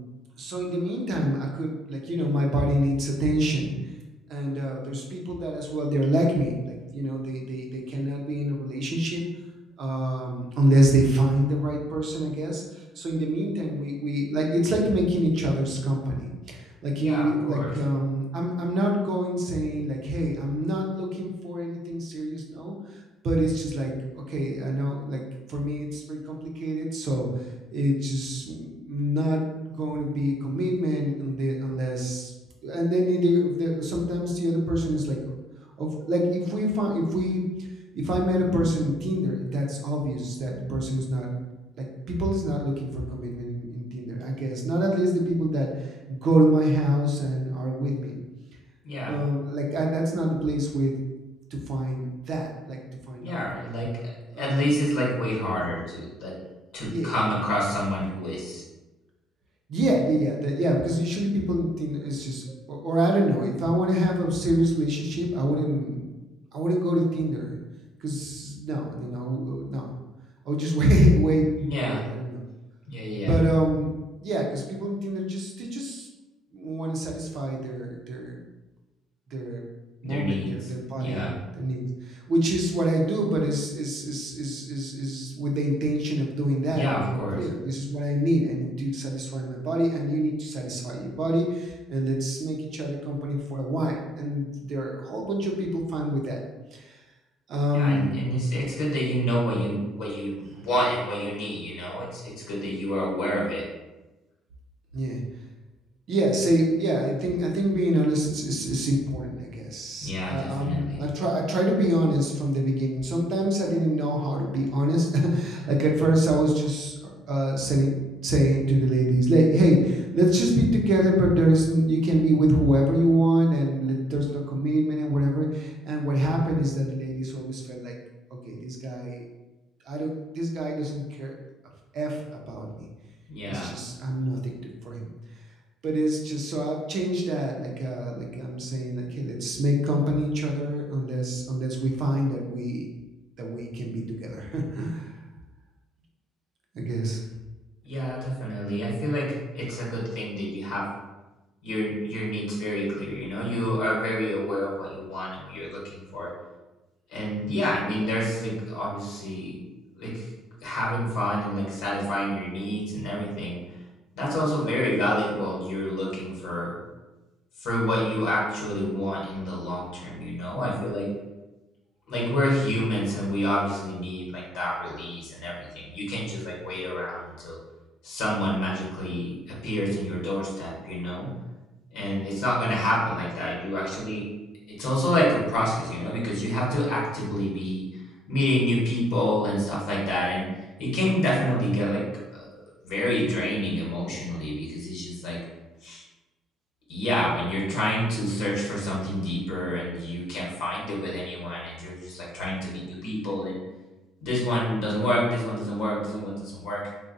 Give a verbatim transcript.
So in the meantime, I could, like, you know, my body needs attention, and uh, there's people that as well, they're like me, like, you know, they they, they cannot be in a relationship um, unless they find the right person, I guess. So in the meantime, we, we like, it's like making each other's company. Like Yeah, of you, like course. um, I'm I'm not going saying like, hey, I'm not looking for anything serious, no, but it's just like, okay, I know, like for me, it's very complicated, so it's just not going to be a commitment unle- unless, and then either if the, sometimes the other person is like, of like, if we find, if we if I met a person in Tinder, that's obvious that the person is not, like, people is not looking for commitment in, in Tinder, I guess, not at least the people that go to my house and are with me. Um, like, and that's not the place with to find that, like to find love. Yeah, like at least it's like way harder to like to Yeah, come across someone who is. yeah, yeah, yeah, that, yeah. Because usually people in Tinder is just, or, or I don't know. If I want to have a serious relationship, I wouldn't, I wouldn't go to Tinder. Because no, no, no, no. I would just wait, wait, wait. Yeah, I don't know. yeah, yeah. But um, yeah, because people in Tinder just, they just want to satisfy their their their Their moment, their needs. their body, Yeah, their needs, which is what I do. But is is is is is, is with the intention of doing that, yeah, of making it course. clear. This is what I need. I need to satisfy my body, and you need to satisfy your body, and let's make each other company for a while. And there are a whole bunch of people fine with that. Yeah, and, Um, and it's it's good that you know what you what you want and what you need. You know, it's it's good that you are aware of it. yeah, yeah. Say, yeah. I think I think being honest is, is, is important, I guess. Yeah, Uh, um, I definitely. try I try to be honest from the beginning. Sometimes I didn't know how to be honest. Like at first, I was just uh, saying saying to the ladies, like, "Hey, let's just be together, but there's you can be with whoever you want, and let- there's no commitment and whatever." And what happened is that the ladies always felt like, "Okay, this guy, I don't, this guy doesn't care a f about me. It's Yeah, just I'm nothing to, for him." But it's just, so I've changed that, like uh like I'm saying, like, hey, let's make company each other unless unless we find that we that we can be together. I guess. yeah, definitely. I feel like it's a good thing that you have your your needs very clear. You know, you are very aware of what you want and what you're looking for. And yeah, I mean, there's like obviously like having fun and like satisfying your needs and everything. That's also very valuable. You're looking for for what you actually want in the long term. You know, I feel like like we're humans and we obviously need like that release and everything. You can't just like wait around until someone magically appears in your doorstep. You know, and it's not going to happen like that. You actually, it's also like a process, you know, because you have to actively be meeting new people and stuff like that. And it can definitely get like uh, very draining emotionally because it's just like, yeah, when you're trying to search for something deeper and you can't find it with anyone and you're just like trying to meet new people and this one doesn't work, this one doesn't work, this one doesn't work.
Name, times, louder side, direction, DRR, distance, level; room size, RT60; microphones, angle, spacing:
voice 1, 0.4-3.7 4.3-9.2 9.8-12.6 13.0-22.7 23.2-25.2 25.5-27.3 27.7-32.3 32.6-35.2 35.8-37.4 37.9-41.3 41.8-48.2 49.1-50.9 51.5-52.8 53.1-53.4 54.3-54.6 56.9-57.1 59.7-66.0 66.5-67.5 68.0-69.9 70.4-72.4 73.3-73.9 74.2-76.1 76.5-78.4 79.3-79.6 80.0-81.2 81.5-81.8 82.1-96.4 96.7-97.0 97.5-98.1 104.9-105.2 106.1-128.0 128.3-129.2 129.9-131.3 131.9-132.2 132.5-132.8 133.5-135.0 135.8-142.9 143.4-145.1 146.7-147.2, right 1 dB, 55° right, 0 dB, 0.6 m, -26 dB
voice 2, 17.0-17.7 48.8-49.2 53.2-53.9 54.4-56.3 56.7-58.6 71.6-72.0 72.9-73.3 80.0-80.7 81.0-81.3 86.7-87.5 97.7-103.6 110.0-111.0 133.3-133.7 147.8-150.8 151.6-156.3 157.1-159.6 159.9-160.3 160.6-163.6 164.2-166.7 167.6-171.0 172.1-177.6 178.0-181.3 181.9-184.3 184.7-188.0 188.3-192.0 192.3-195.4 195.8-196.0 196.9-203.6 204.2-206.8, equal, 90° left, -4 dB, 1.1 m, -28 dB
3.9 x 2.2 x 2.6 m, 1.1 s
cardioid pair, 130°, 0 cm